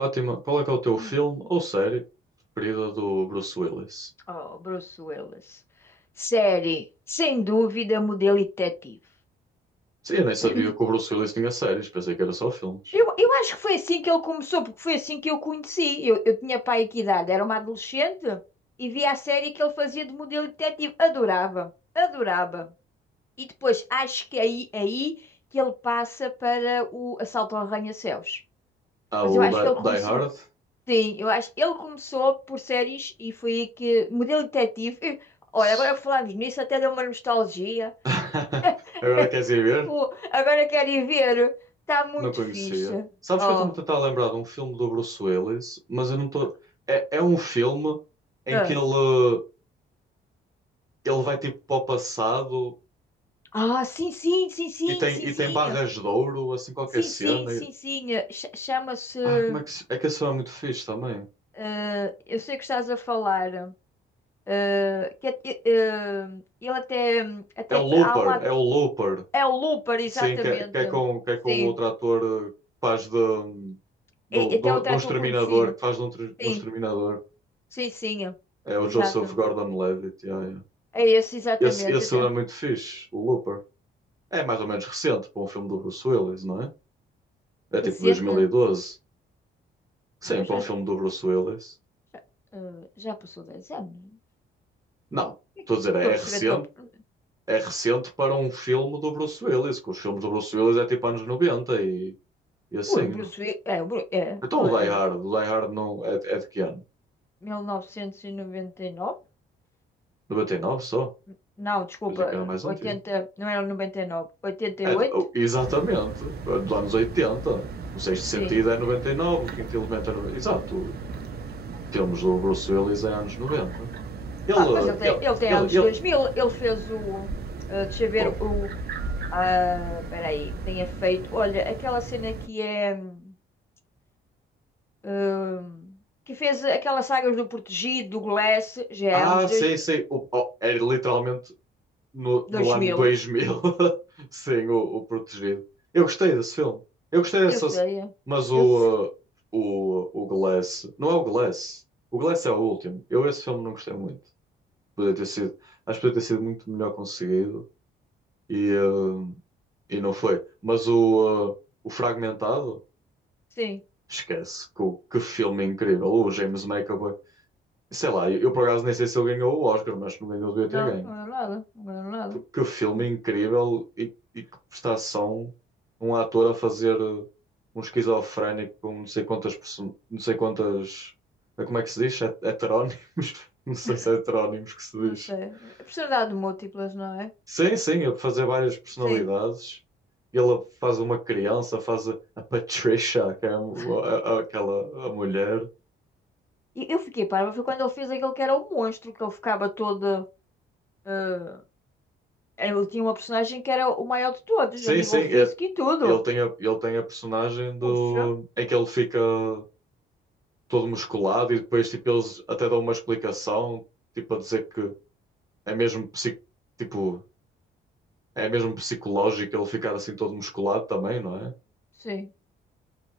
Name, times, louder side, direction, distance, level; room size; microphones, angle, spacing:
voice 1, 0.0-2.0 2.6-4.1 10.0-12.9 29.1-30.4 35.6-35.9 38.0-38.6 39.0-39.9 42.2-42.9 43.2-46.5 46.9-48.0 48.5-49.4 51.0-52.7 55.0-57.6 59.2-61.2 67.7-69.2 70.1-72.5 72.8-73.8 74.3-77.2 78.7-80.6 81.6-83.6 84.3-86.7 87.7-89.0 90.2-91.7 95.1-95.3 95.7-96.6 97.5-102.1 102.7-103.3 104.5-106.8 110.3-111.1 112.1-112.9 114.8-117.7 117.9-120.9 121.9-123.9 124.5-125.2 125.5-125.8 128.2-128.3 139.1-141.5 142.1-143.9 144.2-145.6 145.9-146.8 147.1-147.8 148.3-149.1 149.5-151.8 152.1-154.2 155.0-157.6 158.5-159.3 159.9-161.5 161.8-162.8 164.1-167.1 167.9-171.1 172.5-174.1 174.3-174.4 174.7-175.5 176.0-177.2 177.7-181.1 181.6-185.3 185.6-185.7 187.5-189.8 190.3-192.1 192.5-195.7 204.8-205.5 206.0-209.6 210.7-213.8 214.3-214.9 215.7-216.3 216.8-217.2 218.4-221.5, right 1 dB, 15° right, 0.9 m, -25 dB
voice 2, 4.3-5.6 6.2-9.0 10.4-10.7 12.9-18.4 18.8-21.7 21.9-22.7 23.4-28.4 29.2-30.2 30.9-35.1 35.5-37.9 38.6-38.7 39.2-39.3 39.9-41.6 41.9-43.1 43.4-43.7 48.5-48.7 53.5-55.8 56.9-59.6 61.5-63.7 64.5-68.4 69.3-71.0 71.5-71.7 74.3-75.7 76.4-76.6 77.7-78.3 78.8-79.3 80.9-82.3 88.0-88.5 90.4-90.6 92.5-94.1 96.0-96.6 102.9-105.0 107.4-109.2 111.6-115.1 118.3-118.7 124.6-127.3 127.7-128.7 129.3-133.3 135.0-136.0 136.3-139.7 142.5-143.1 147.5-148.1 148.5-148.7 163.6-163.8 170.7-172.4 173.0-173.1 183.8-184.0 185.0-187.3 189.0-189.3 196.8-200.2 201.1-201.6 202.6-206.2 207.8-208.3 222.0-222.3, left 2 dB, 10° left, 0.5 m, -26 dB
sound 1, 115.5-132.5, right 4 dB, 55° right, 0.6 m, -35 dB
3.0 x 2.4 x 2.6 m
cardioid pair, 90°, 20 cm